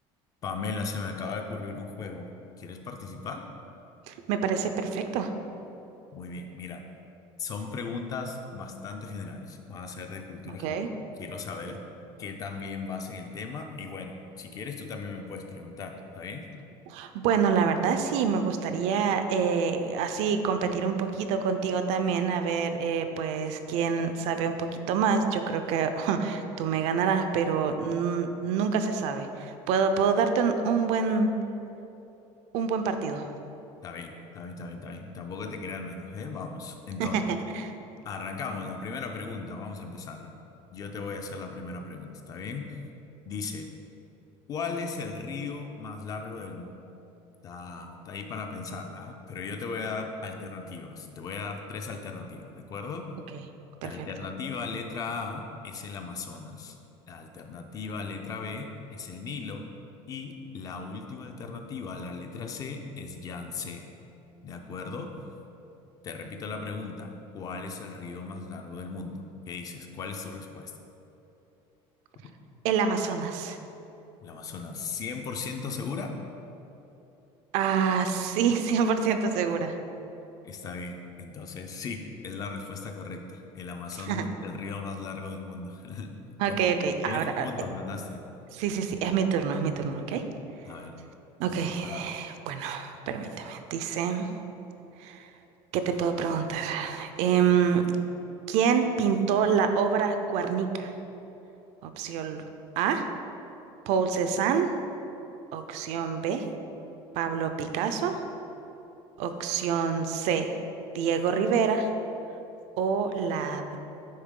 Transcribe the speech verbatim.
Pamela, se me acaba de ocurrir un juego. ¿Quieres participar? Me parece perfecto. Muy bien, mira, son preguntas bastante generales. Van a ser de cultura Ok. general. Quiero saber qué también vas en el tema y bueno, si quieres tú también me puedes preguntar, ¿está bien? Bueno, la verdad sí, me gustaría eh, así competir un poquito contigo también, a ver, eh, pues quién sabe un poquito más. Yo creo que tú me ganarás, pero mm, nunca se sabe. Puedo, puedo darte un, un buen, un buen partido. Está bien, está bien, está bien, está bien. Tampoco te creas menos, ¿eh? Vamos. Entonces, arrancamos la primera pregunta. Vamos a empezar. Yo te voy a hacer la primera pregunta, ¿está bien? Dice, ¿cuál es el río más largo del mundo? Está, está ahí para pensarla, pero yo te voy a dar alternativas. Te voy a dar tres alternativas, ¿de Ok, acuerdo? La perfecto. alternativa letra A es el Amazonas. La alternativa letra B es el Nilo. Y la última alternativa, la letra C, es Yangtze. ¿De acuerdo? Te repito la pregunta. ¿Cuál es el río más largo del mundo? ¿Qué dices? ¿Cuál es tu respuesta? El Amazonas. ¿El Amazonas cien por ciento segura? Ah, sí, cien por ciento segura. Está bien. Entonces, sí, es la respuesta correcta. El Amazonas es el río más largo del mundo. Ok, Entonces, ok, tienes un ahora, punto, eh, ganaste. sí, sí, sí, es mi turno, es mi turno, ¿ok? A ver, Ok, dispara. bueno, permíteme. Dice, ¿qué te puedo preguntar? Em, ¿quién pintó la obra Guernica? Opción A, Paul Cézanne. Opción B, Pablo Picasso. Opción C, Diego Rivera. O la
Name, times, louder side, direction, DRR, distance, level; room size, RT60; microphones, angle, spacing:
voice 1, 0.4-2.3 2.6-3.4 6.1-6.8 7.4-10.8 11.2-11.8 12.2-16.4 33.8-37.2 38.0-40.3 40.7-42.8 43.2-43.7 44.5-46.8 47.4-53.1 53.8-56.8 57.1-59.7 60.1-63.9 64.4-65.1 66.0-70.7 74.2-76.2 80.4-86.2 86.5-88.3 90.6-91.0 91.8-92.2, left 4 dB, 30° left, 5 dB, 0.4 m, -37 dB
voice 2, 4.1-5.3 10.6-10.9 16.9-31.3 32.5-33.2 37.0-37.2 37.5-37.7 53.8-53.9 72.6-73.6 77.5-79.7 84.1-84.3 86.4-87.5 88.5-90.2 91.4-94.3 95.0-95.3 95.7-97.8 98.5-100.9 101.8-102.4 102.8-103.1 103.9-104.7 105.5-106.5 107.2-108.2 109.2-110.5 110.9-111.9 112.8-113.8, right 6 dB, 70° right, 7 dB, 0.5 m, -27 dB
9.5 x 3.5 x 3.7 m, 3.0 s
cardioid pair, 165°, 12 cm